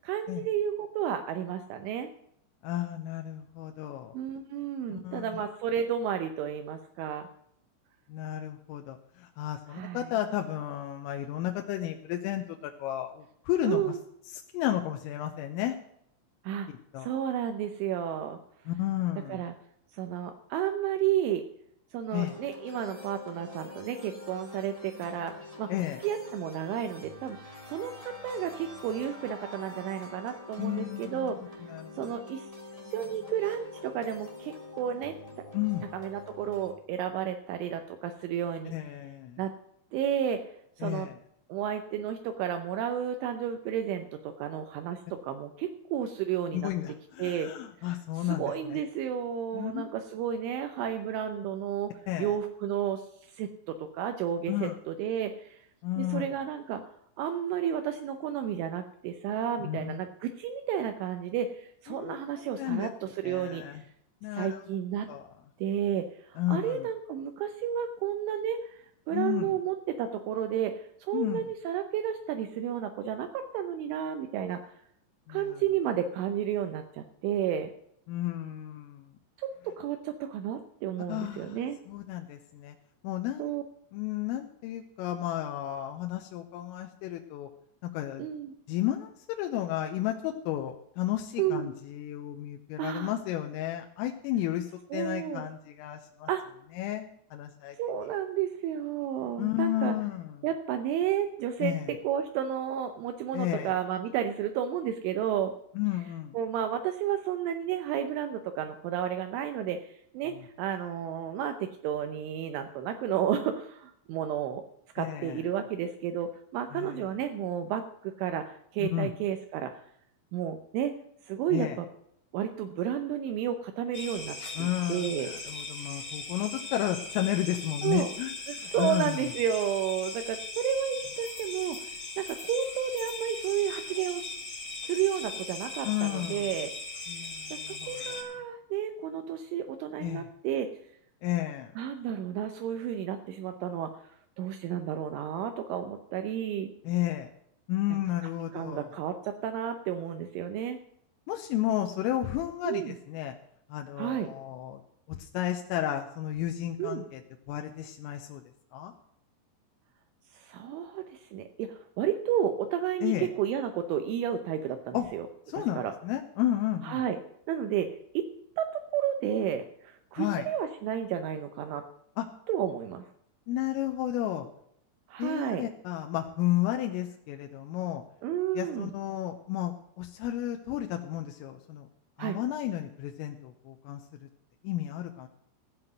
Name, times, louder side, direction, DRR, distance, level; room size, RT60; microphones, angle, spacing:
voice 1, 0.0-2.1 4.1-7.3 9.7-10.1 13.6-14.0 16.4-16.7 17.0-18.4 19.3-19.5 19.9-21.4 21.9-25.7 26.0-31.4 32.0-32.5 32.9-35.1 35.9-38.7 39.4-39.5 39.9-40.4 40.8-41.1 41.5-46.7 47.2-47.5 47.8-51.9 52.2-55.7 56.0-56.8 57.2-62.9 63.2-63.8 64.3-65.1 65.6-74.7 75.3-77.7 79.4-81.8 83.4-83.6 88.2-88.5 91.4-91.7 92.8-93.1 94.9-95.5 96.3-96.4 97.8-100.0 100.4-105.5 106.3-114.6 115.0-119.8 120.3-120.9 121.2-121.9 122.3-125.3 127.8-128.1 128.5-134.2 134.8-136.7 137.5-140.7 141.8-143.9 144.4-146.7 148.5-150.8 152.6-153.0 154.0-154.3 156.8-157.0 160.3-165.3 165.5-165.9 166.8-167.2 167.5-167.9 168.1-168.3 168.6-171.8 172.5-173.0 175.1-175.6 178.2-178.9 182.2-182.4, right 9 dB, 80° right, 7 dB, 3.1 m, -32 dB
voice 2, 2.6-4.2 5.0-5.3 8.1-13.9 14.3-15.8 16.9-17.1 18.7-19.5 22.1-22.4 25.7-26.0 30.6-31.4 31.7-32.0 35.5-35.9 38.7-39.4 40.8-41.1 46.5-48.8 49.5-49.9 52.1-52.4 54.5-54.8 55.8-56.3 59.6-60.0 61.9-62.2 62.5-62.9 63.2-63.8 64.2-64.7 65.1-65.3 66.4-66.9 69.1-69.5 71.1-71.4 75.3-75.6 78.1-79.1 81.1-82.8 83.0-83.5 83.9-87.5 87.9-88.3 88.7-96.3 96.8-97.8 99.4-100.4 101.6-102.0 103.3-103.7 105.8-106.4 115.0-115.4 116.7-117.1 118.8-119.1 121.5-121.8 124.6-128.3 128.8-129.2 135.9-136.5 137.1-138.0 140.0-140.3 141.2-141.7 146.9-147.3 147.7-148.9 151.3-153.4 153.7-154.8 155.1-157.2 157.5-158.4 158.7-158.9 163.0-163.3 164.9-165.1 165.5-167.0 170.2-170.5 172.2-172.3 173.5-174.5 175.2-178.0 178.6-181.9 182.2-184.3 184.6-185.3, left 13 dB, 85° left, 4 dB, 3.5 m, -32 dB
sound 1, 22.1-36.7, left 2 dB, 40° right, 0.5 m, -46 dB
sound 2, 123.9-138.2, left 3 dB, 30° left, 3.7 m, -39 dB
15.5 x 5.9 x 9.1 m, 0.71 s
omnidirectional pair, 5.8 m